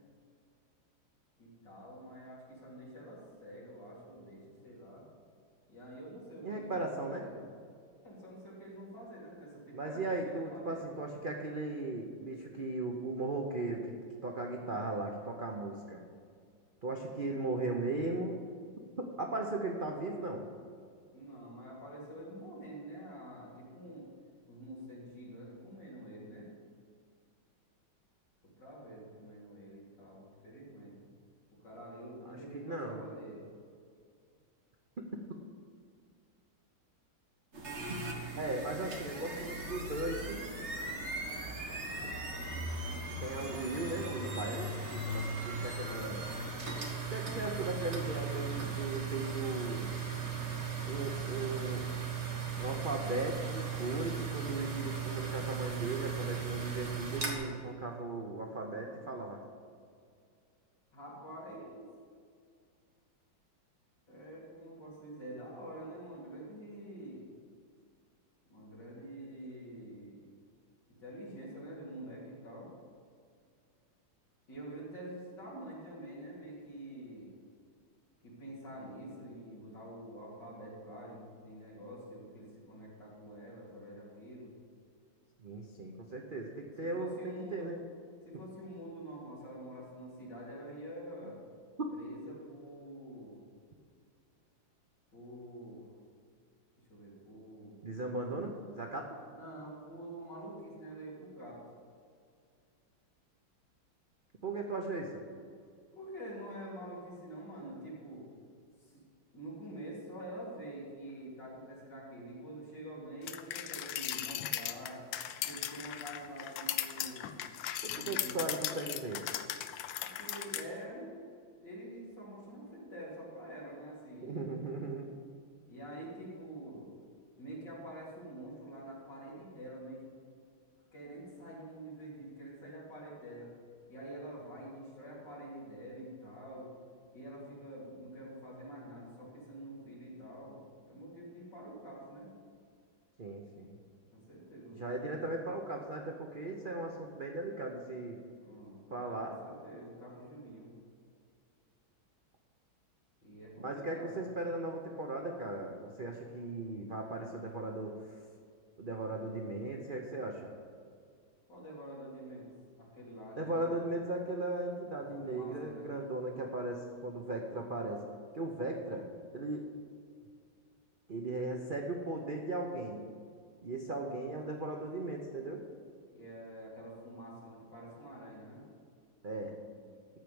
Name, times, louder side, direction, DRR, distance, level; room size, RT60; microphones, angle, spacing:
voice 1, 1.4-5.0 5.7-7.4 8.0-10.8 21.1-24.1 24.5-26.5 28.6-30.9 31.6-33.5 60.9-61.9 64.1-67.3 68.5-70.3 71.0-72.7 74.5-77.3 78.2-84.5 86.8-87.7 88.2-91.4 91.9-93.4 95.1-95.9 96.9-98.5 99.3-101.6 105.9-108.3 108.8-109.0 109.3-115.0 115.4-117.4 117.9-118.5 120.0-121.2 121.6-124.4 125.7-126.9 127.4-130.1 130.9-133.5 133.9-136.7 137.1-140.6 140.9-142.3 144.1-145.5 148.4-150.7 153.2-154.3 161.5-162.5 162.8-163.9 165.0-165.9 176.1-178.6, right 1 dB, 55° left, -7 dB, 4.2 m, -47 dB
voice 2, 6.4-7.2 9.7-13.9 14.2-16.0 16.8-18.4 19.0-20.4 32.2-33.0 35.0-35.1 38.4-40.4 42.0-42.1 43.2-46.2 47.1-49.9 50.8-51.9 52.6-59.4 85.4-87.1 87.5-87.8 91.2-91.3 91.8-91.9 97.8-99.2 104.4-105.2 117.8-119.2 124.2-125.2 143.2-143.8 144.8-148.2 148.9-149.4 153.6-157.9 158.8-160.5 163.4-168.0 168.3-169.1 169.3-169.6 171.1-173.0 173.6-175.6 179.2-179.6, right 2 dB, 60° right, 1 dB, 0.5 m, -37 dB
sound 1, 37.5-57.3, right 4 dB, 35° right, 1.6 m, -38 dB
sound 2, 113.3-120.7, left 11 dB, 75° left, 1.3 m, -38 dB
14.0 x 4.7 x 8.6 m, 2.2 s
omnidirectional pair, 2.3 m